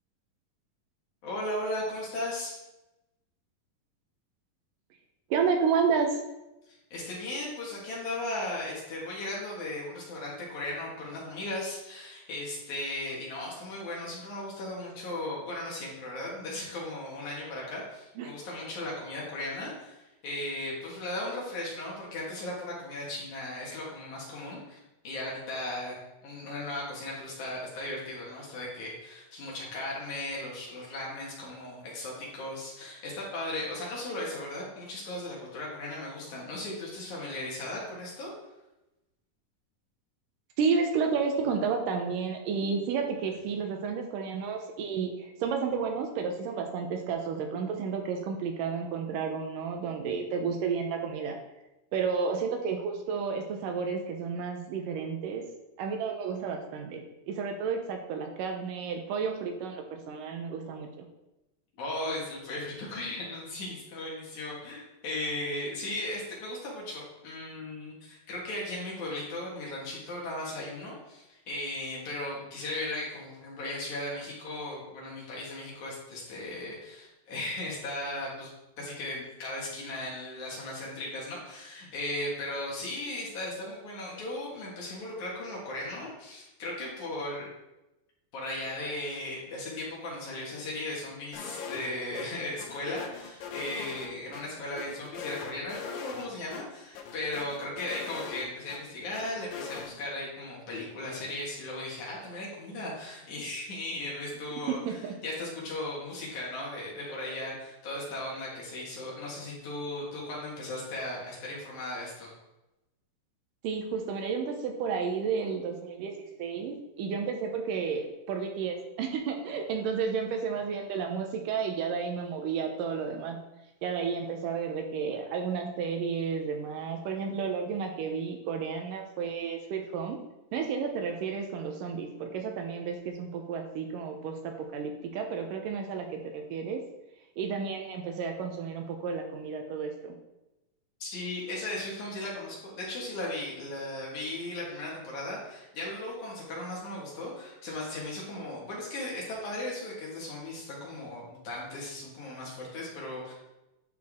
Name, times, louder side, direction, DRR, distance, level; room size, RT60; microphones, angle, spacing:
voice 1, 1.2-2.6 6.9-38.3 61.8-78.5 78.8-87.5 88.3-104.8 105.2-112.3 141.0-153.3, left 1 dB, 60° left, -4 dB, 3.1 m, -37 dB
voice 2, 5.3-6.2 18.2-18.3 40.6-51.4 51.9-55.4 55.8-61.1 104.7-105.2 113.6-123.4 123.8-130.2 130.5-136.8 137.4-140.2, right 5 dB, 75° right, 3 dB, 2.4 m, -31 dB
sound 1, 91.3-91.9 92.1-92.3 92.6-94.4 94.8-96.3 96.5-96.6 97.0-98.8 99.1-99.9, left 6 dB, 85° left, 2.7 m, -40 dB
10.5 x 4.5 x 3.6 m, 0.95 s
omnidirectional pair, 3.9 m